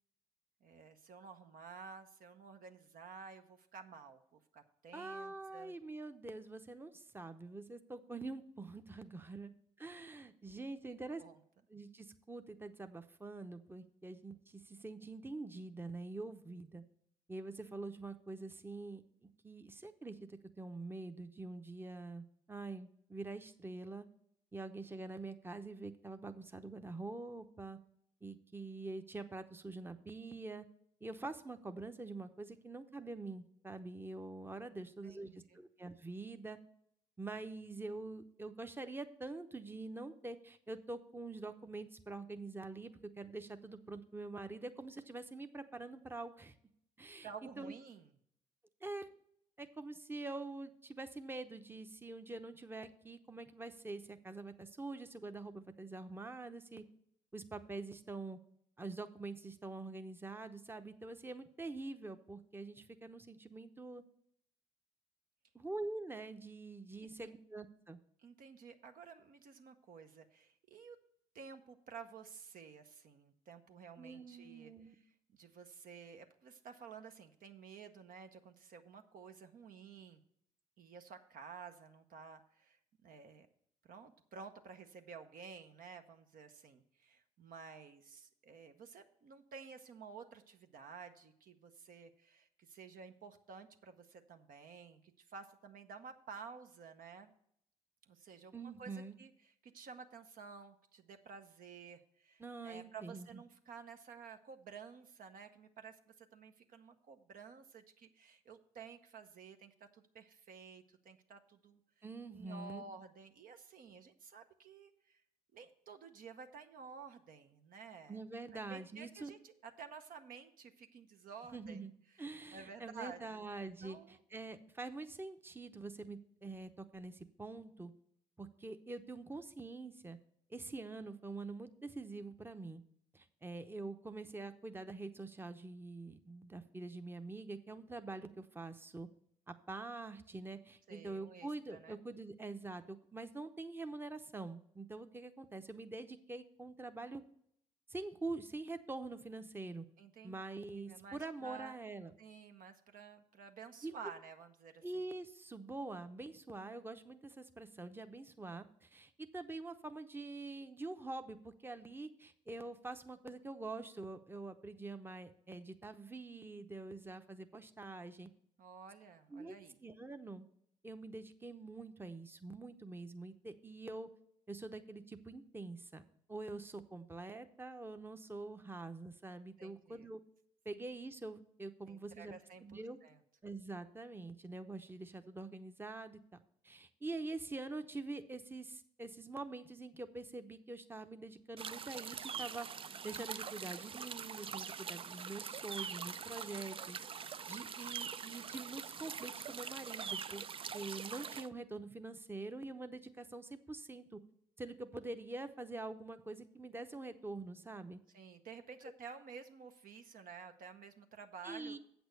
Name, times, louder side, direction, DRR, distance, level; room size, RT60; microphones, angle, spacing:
voice 1, 0.6-5.7 11.2-11.4 34.7-35.6 47.2-48.1 68.2-71.0 71.3-75.0 75.3-80.2 80.8-83.5 83.8-95.0 95.3-97.3 98.1-99.3 99.6-112.1 112.3-115.2 115.5-118.2 118.5-121.9 122.1-123.5 123.8-124.2 140.9-142.0 150.0-150.4 150.8-151.8 152.2-154.8 168.6-169.8 179.6-180.1 181.9-183.2 208.1-211.8, right 6 dB, 60° right, 7 dB, 0.8 m, -53 dB
voice 2, 4.9-9.5 9.8-11.2 11.7-16.8 17.3-24.1 24.5-27.8 28.2-30.7 31.0-36.6 37.2-46.5 47.0-47.3 47.6-47.7 48.8-49.1 49.6-56.8 57.3-58.4 58.8-64.0 65.5-68.0 74.0-74.9 98.5-99.2 102.4-103.4 112.0-112.8 118.1-119.3 121.5-121.9 122.2-127.9 128.4-130.2 130.5-132.8 133.1-139.1 139.5-147.2 147.9-149.9 150.2-152.1 153.8-153.9 154.8-168.3 169.3-169.6 169.8-170.5 170.8-174.1 174.5-180.2 180.6-182.3 182.6-183.0 183.4-192.7 193.0-197.0 197.5-204.2 204.6-208.0 211.4-211.8, right 3 dB, 15° right, 8 dB, 0.8 m, -46 dB
sound 1, 191.6-201.5, right 7 dB, 35° right, 0.4 m, -44 dB
8.0 x 6.1 x 6.7 m, 0.70 s
hypercardioid pair, 50°, 16 cm